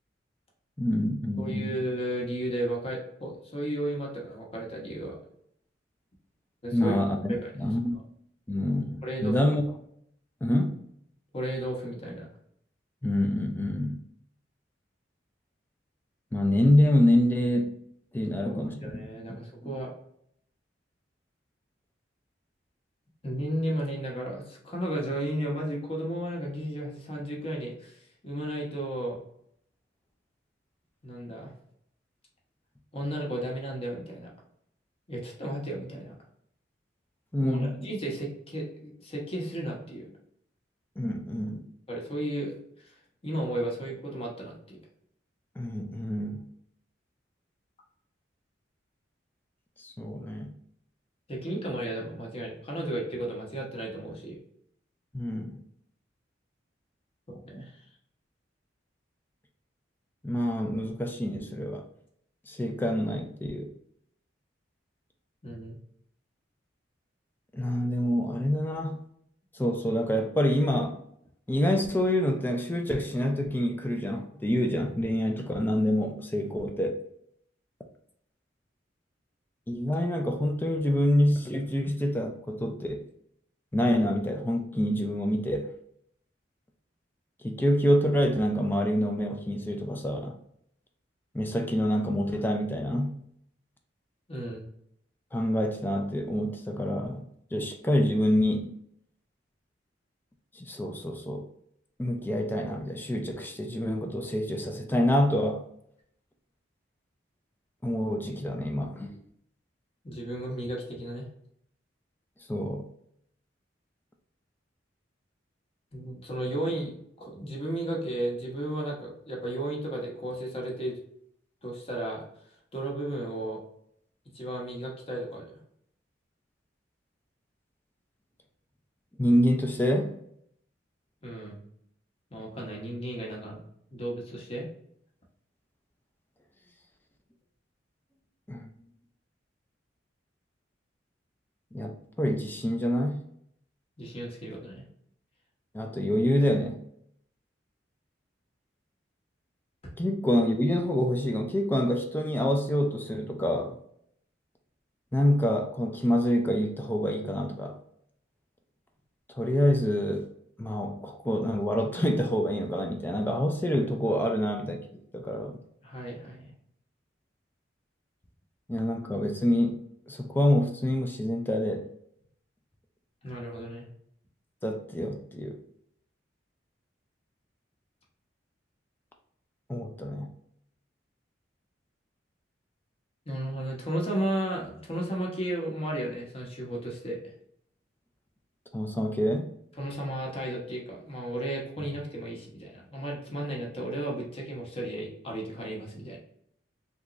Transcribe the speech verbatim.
うん、うん、そういう理由で別れ、おそういう要因もあったから別れた理由は。でうん。そういうのまあ、あれあればね、そかな。のうん。トレードオフ、値段も、うん、トレードオフみたいな。うん、うん、うん。まあ、年齢も年齢っていうのあるかそうなもしれない。んだよね。なんかそこは、年齢も年だから、彼女が女優にはマジ子供はなんかにじゅうはち、さんじゅうくらいに産まないと、なんだ、女の子はダメなんだよみたいな。いや、ちょっと待てよみたいな。もう俺のうん、人生設計、設計するなっていう。やっうん、ぱりそういう、今思えばそういうこともあったなっていう。うん、うん。そうね。責任感もありゃでも間違いない。彼女が言ってることは間違ってないと思うし。うん。そうね。まあ、難しいね、それは。正解もないっていう。うん。なんでも、あれだな。そうそう。だからやっぱり今、意外とそういうのって執着しないときに来るじゃんって言うじゃん。恋愛とか何でも成功って。意外なんか本当に自分に集中してたことってないなみたいな。本気に自分を見て。結局気を取られてなんか周りの目を気にするとかさ、目先のなんかモテたいみたいなうん。考えてたなって思ってたから、じゃあしっかり自分に、そうそうそう、向き合いたいなみたいな、執着して自分のことを成長させたいなとは思う時期だね、今。自分が磨き的なね。そうんその要因、こ自分磨け、自分はなんか、やっぱ要因とかで構成されているとしたら、どの部分を一番磨きたいとかある。う。人間として、うん。まあわかんない。人間以外なんか動物として。やっぱり自信じゃない？自信をつけることね。あと余裕だよね。結構なんか余裕の方が欲しいかも。結構なんか人に合わせようとするとか、なんかこの気まずいから言った方がいいかなとか、とりあえず、まあ、ここなんか笑っといた方がいいのかなみたいな、なんか合わせるとこあるなみたいな気だから、はいはい。いやなんか別にそこはもう普通にもう自然体で、なるほどね。だってよっていう思ったね。なるほどね。殿様、殿様系もあるよね。その手法として。殿様系。殿様態度っていうか、まあ俺ここにいなくてもいいし、みたいな。あまりつまんないんだったら俺はぶっちゃけもう一人で歩いて帰ります、みたいな。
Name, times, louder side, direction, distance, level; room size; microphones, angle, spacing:
voice 1, 0.8-1.8 6.7-8.0 8.5-9.6 10.4-10.8 13.0-14.0 16.3-17.8 18.1-19.7 37.3-37.8 41.0-41.7 45.6-46.4 49.8-50.5 55.1-55.6 60.2-61.8 62.5-63.7 67.5-69.0 69.5-71.0 71.5-77.0 79.7-83.0 83.7-85.7 87.4-90.4 91.3-93.2 95.3-97.2 97.5-98.7 100.6-101.4 102.0-105.6 107.8-109.2 112.5-112.9 129.2-130.2 138.5-138.7 141.7-143.2 145.7-146.8 150.0-153.8 155.1-157.7 159.3-160.2 160.6-164.8 165.1-165.6 168.7-171.9 174.6-175.6 179.7-180.3 188.7-189.5, left 1 dB, 10° left, 0.4 m, -27 dB
voice 2, 1.4-5.2 6.6-6.9 7.3-7.7 9.0-9.4 11.3-12.3 18.4-19.9 23.2-29.2 31.0-31.5 32.9-34.3 35.1-36.1 37.4-40.1 41.9-42.5 42.8-42.9 43.2-44.8 51.3-54.4 57.3-57.8 65.4-65.8 94.3-94.6 110.0-111.3 115.9-121.0 121.6-122.2 122.7-123.6 124.3-125.6 131.2-131.6 132.3-133.6 133.9-134.7 144.0-144.8 149.8-149.9 165.8-166.5 173.2-173.8 183.3-187.2 189.8-196.2, right 1 dB, 30° left, 0.9 m, -34 dB
3.5 x 2.9 x 2.5 m
head